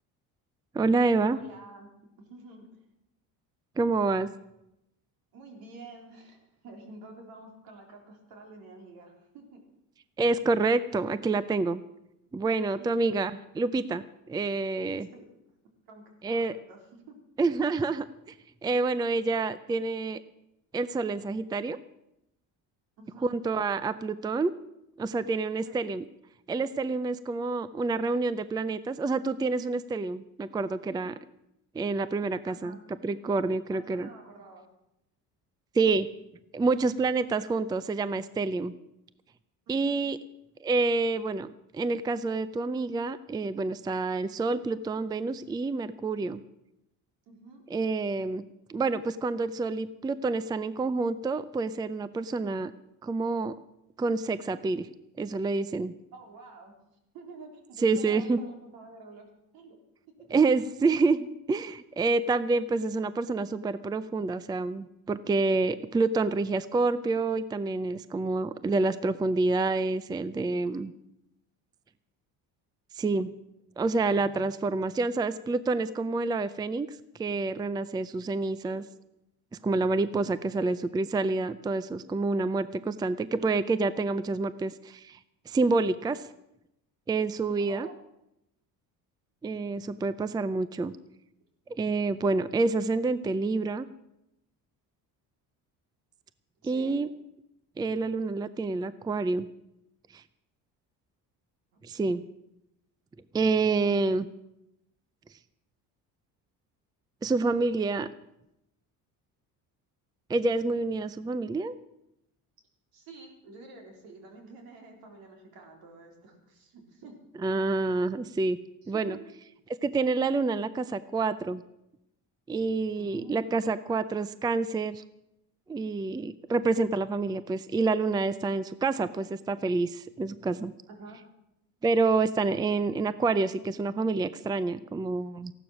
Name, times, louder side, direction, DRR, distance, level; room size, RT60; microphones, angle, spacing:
voice 1, 0.7-1.4 3.8-4.3 10.2-11.8 12.3-15.1 16.2-16.5 17.4-18.3 18.6-20.2 20.7-21.8 23.2-24.5 25.0-26.0 26.5-31.1 31.7-32.8 33.0-34.1 35.7-36.1 36.5-38.7 39.7-40.2 40.6-41.5 41.7-46.4 47.7-48.4 48.7-52.7 53.0-53.5 54.0-54.9 55.2-55.9 57.8-58.4 60.3-70.9 73.0-73.3 73.8-76.9 77.2-78.8 79.6-85.2 85.5-86.2 87.1-87.9 89.4-90.9 91.7-93.9 96.6-97.1 97.8-99.5 100.1-100.2 101.8-102.2 103.3-104.3 107.2-108.1 110.3-111.7 117.4-118.6 118.9-119.1 119.8-121.6 122.5-125.0 125.7-130.7 131.8-135.5, right 3 dB, 10° right, 15 dB, 0.4 m, -28 dB
voice 2, 1.3-1.9 2.3-2.7 5.3-9.6 12.4-13.1 15.1-15.3 15.9-17.2 23.0-23.3 25.6-25.9 32.5-32.8 33.7-34.7 39.7-40.0 47.3-47.6 56.1-56.7 57.1-59.3 59.5-59.8 78.6-78.9 80.6-80.8 83.3-83.5 87.6-87.9 96.6-97.0 112.9-117.2 118.8-119.2 123.0-123.5 130.9-131.2, right 3 dB, 75° right, 2 dB, 3.8 m, -48 dB
15.0 x 12.0 x 6.3 m, 0.86 s
cardioid pair, 130°, 36 cm